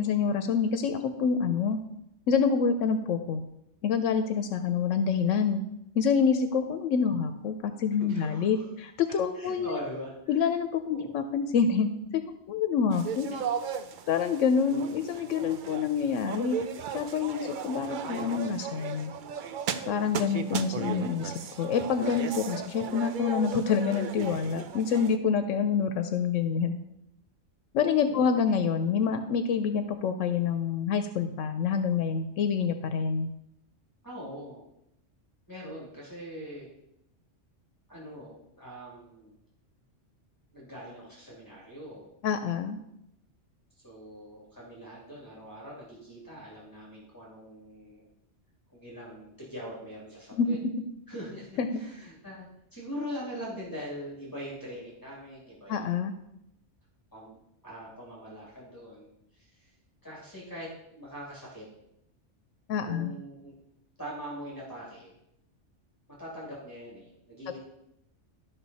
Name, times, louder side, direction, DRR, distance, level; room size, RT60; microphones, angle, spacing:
voice 1, 0.0-1.8 2.3-3.4 3.8-5.6 6.0-9.8 10.3-12.2 12.5-13.3 14.1-16.6 16.9-19.1 19.9-26.8 27.7-33.3 42.2-42.8 50.3-50.5 51.6-51.7 55.7-56.1 62.7-63.1, left 6 dB, 85° left, 8 dB, 1.0 m, -27 dB
voice 2, 8.0-8.6 9.3-10.4 10.9-11.1 13.3-13.4 19.9-20.2 28.0-28.6 34.0-34.6 35.5-36.7 37.9-39.3 40.5-42.1 43.8-48.1 48.7-50.6 51.1-56.0 57.1-57.4 57.6-59.7 60.0-61.7 62.8-63.5 64.0-65.1 66.1-67.6, equal, 15° left, -6 dB, 2.6 m, -42 dB
sound 1, 12.9-25.2, right 6 dB, 55° right, 0.6 m, -36 dB
12.0 x 5.8 x 4.1 m, 0.81 s
omnidirectional pair, 1.3 m